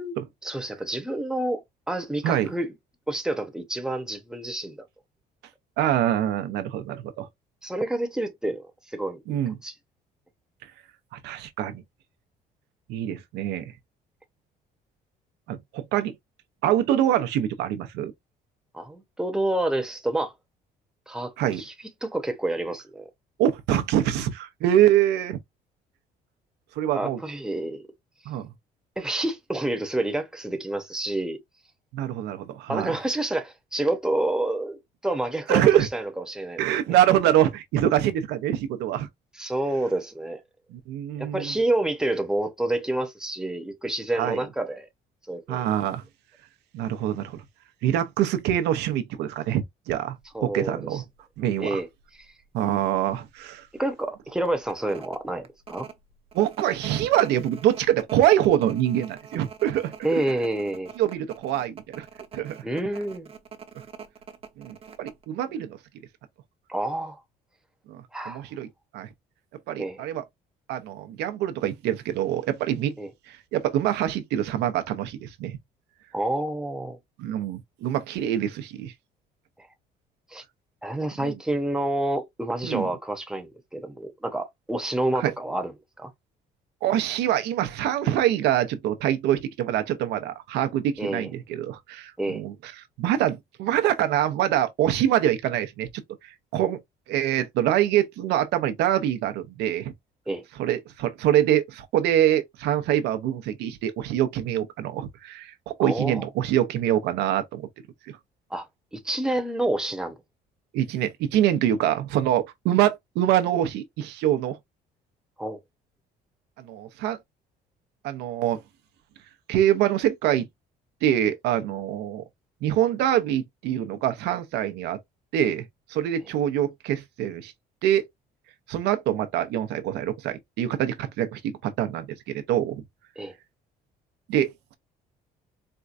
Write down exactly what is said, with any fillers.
そうですね。やっぱ自分のあ味はい。覚をしては多分一番自分自身だと。ああ、なるほど、なるほど。それができるっていうのはすごいいいかもうん。しれあ、確かに。いいですね。あ、他に、アウトドアの趣味とかあります？ない。アウトドアですと、まあ、焚はい。き火とか結構やりますね。お、焚き火。ええ、それはもう、やっぱり、うん、やっぱ火を見るとすごいリラックスできますし、なるほど、なるほど。あ、なんかはい。もしかしたら仕事とは真逆なことしたいのかもしれないですね。なるほど、なるほど。忙しいですかね、仕事は。そうですね。うやっぱりーん。火を見てるとぼーっとできますし、ゆっくり自然のはい。中で、そういうふうに。ああ、なるほど、なるほど。リラックス系の趣味ってことですかね。じゃあ、オッケーさんのそうです。メインは。ええ。ああ、なんか、平林さんそういうのはないですか？僕は火はね、僕、どっちかって怖い方の人間なんですよ。ええ。火を見ると怖いみたいな。うーん。うん、やっぱり馬見るの好きです、あと。あうん、面白い。はい。やっぱあ。えり、あえ。れは、あの、ギャンブルとか言ってるんですけど、やっぱりみ、ええ。やっぱ馬走ってる様が楽しいですね。ああ。うん、馬綺麗ですし。全然最うん、近の馬事情はうん、詳しくないんですけれども、なんか、推しの馬はい。とかはあるんですか？推しは今さんさいがちょっと台頭してきて、まだちょっとまだ把握できてないんですええ。けど、ええ。うん、まだ、まだかな、まだ推しまではいかないですね。ちょっと、こん、えーっと、来月の頭にダービーがあるんで、ええ。それ、そそれで、そこでさんさい馬を分析して推しを決めようか、あの、ここおいちねんの推ー。しを決めようかなと思ってるんですよ。あ、一年の推しなんだ。いちねん、一年というか、その、馬、馬の推し、一生の、お、あの、さ、あの、競馬の世界って、あの、日本ダービーっていうのがさんさいにあって、それで頂上決戦して、その後またよんさい、ごさい、ろくさいっていう形で活躍していくパターンなんですけれど、ええ。で、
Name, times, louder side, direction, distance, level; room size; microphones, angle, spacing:
voice 1, 0.4-1.6 1.9-2.7 3.1-4.8 7.6-9.7 18.7-20.3 21.1-21.7 22.0-23.1 26.9-27.8 29.0-31.4 32.7-36.6 39.4-40.4 41.2-44.9 45.3-45.7 50.3-51.0 51.6-51.9 52.2-52.3 53.8-55.9 60.0-60.9 62.6-63.3 66.7-67.2 68.1-68.4 69.8-70.0 73.0-73.1 76.1-77.0 79.6-79.7 80.3-80.4 80.8-85.7 86.0-86.1 91.0-91.3 92.2-92.4 100.3-100.4 105.8-106.3 108.5-108.6 108.9-110.1 115.4-115.6 133.2-133.3, right 1 dB, 5° right, 0.8 m, -28 dB
voice 2, 5.8-7.3 9.3-9.6 11.1-11.8 12.9-13.7 15.5-16.1 16.6-18.1 21.4-21.6 23.4-25.4 26.8-27.2 28.3-28.5 31.9-32.9 35.5-35.9 36.6-39.1 40.7-41.5 44.2-44.4 45.5-46.0 46.7-47.4 47.8-51.0 51.4-51.8 52.5-53.7 56.3-60.3 61.0-62.1 62.3-62.7 64.6-65.8 67.9-68.7 68.9-69.1 69.7-70.2 70.7-72.9 73.3-75.6 77.2-78.9 81.2-81.3 82.6-82.9 85.2-85.3 86.8-92.7 93.0-95.9 96.2-96.8 97.1-99.9 100.6-107.6 108.1-108.2 110.7-114.6 116.6-117.2 118.0-118.6 119.5-120.5 121.0-122.2 122.6-125.0 125.3-127.5 127.8-128.0 128.7-132.8 134.3-134.8, right 11 dB, 85° right, 0.7 m, -25 dB
sound 1, 50.2-50.4 50.9-51.0 51.4-52.3 52.7-52.8 53.1-53.4 53.8-53.9 54.5-65.2, right 6 dB, 35° right, 0.7 m, -44 dB
4.4 x 2.3 x 2.5 m
cardioid pair, 110°, 17 cm